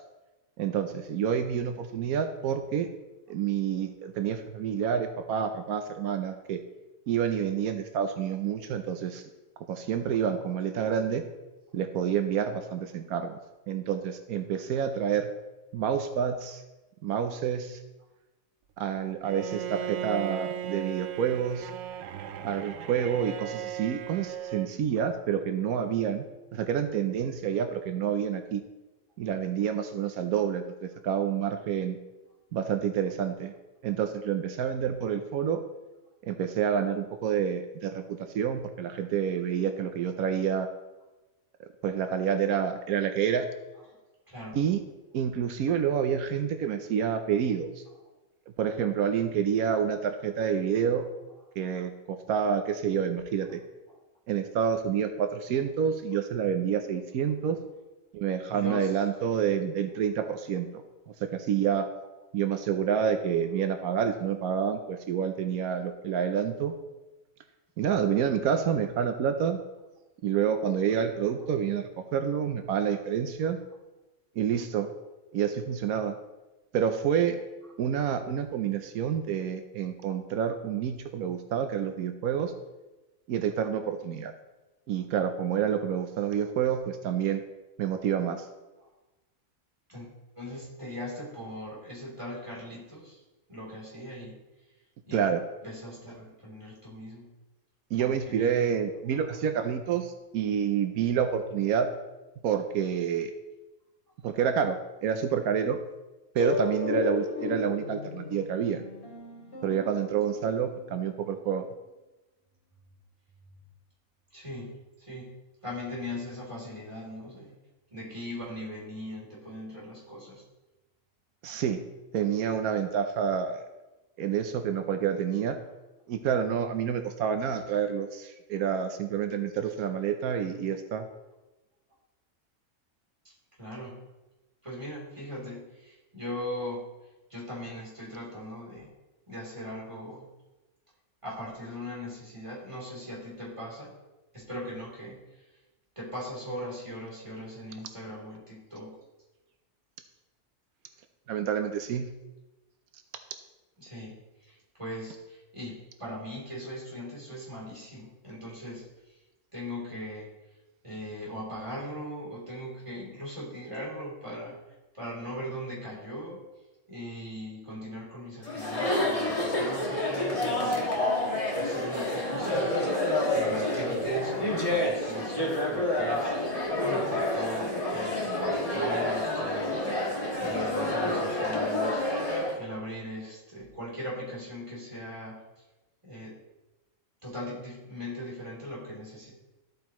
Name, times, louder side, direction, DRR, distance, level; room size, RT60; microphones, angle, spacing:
voice 1, 0.6-2.9 3.3-6.6 7.1-9.2 9.7-11.2 11.7-13.4 13.7-15.3 15.7-16.6 17.0-17.8 18.8-21.7 22.4-26.3 26.5-28.6 29.2-32.0 32.5-33.5 33.8-35.6 36.3-40.7 41.8-43.5 44.5-44.8 45.1-47.8 48.6-51.0 51.6-53.6 54.3-57.6 58.1-60.8 61.2-61.9 62.3-66.7 67.8-69.6 70.2-71.8 72.1-73.6 74.4-74.9 75.3-76.2 76.7-77.4 77.8-82.5 83.3-84.3 84.9-87.4 87.8-88.5 95.1-95.4 97.9-101.9 102.4-103.3 104.2-105.8 106.3-108.8 109.6-111.7 121.4-121.8 122.1-123.6 124.2-125.6 126.1-131.1 151.3-152.1, right 8 dB, 85° right, 7 dB, 1.1 m, -28 dB
Bowed string instrument, 19.2-24.8, right 11 dB, 70° right, 0.8 m, -37 dB
voice 2, 44.3-44.6 53.9-54.0 58.5-59.4 89.9-90.1 90.3-93.2 93.5-94.3 95.1-95.3 95.6-97.3 98.0-98.5 106.3-106.4 114.3-115.3 115.6-117.5 117.9-120.4 133.6-134.0 134.6-136.9 137.3-138.9 139.3-140.3 141.2-143.9 144.3-145.4 145.9-148.9 153.8-154.1 154.4-159.2 159.5-160.3 160.8-164.6 164.9-166.4 166.9-172.8 173.3-178.3 178.7-179.8 180.4-182.0 182.6-185.6 186.0-186.4 187.2-189.3, equal, 20° right, -6 dB, 3.3 m, -39 dB
sound 1, 106.4-110.9, left 4 dB, 50° left, 4.5 m, -34 dB
Chatter, 168.4-182.6, left 1 dB, 25° left, 1.7 m, -28 dB
13.5 x 8.4 x 3.0 m, 1.1 s
omnidirectional pair, 1.5 m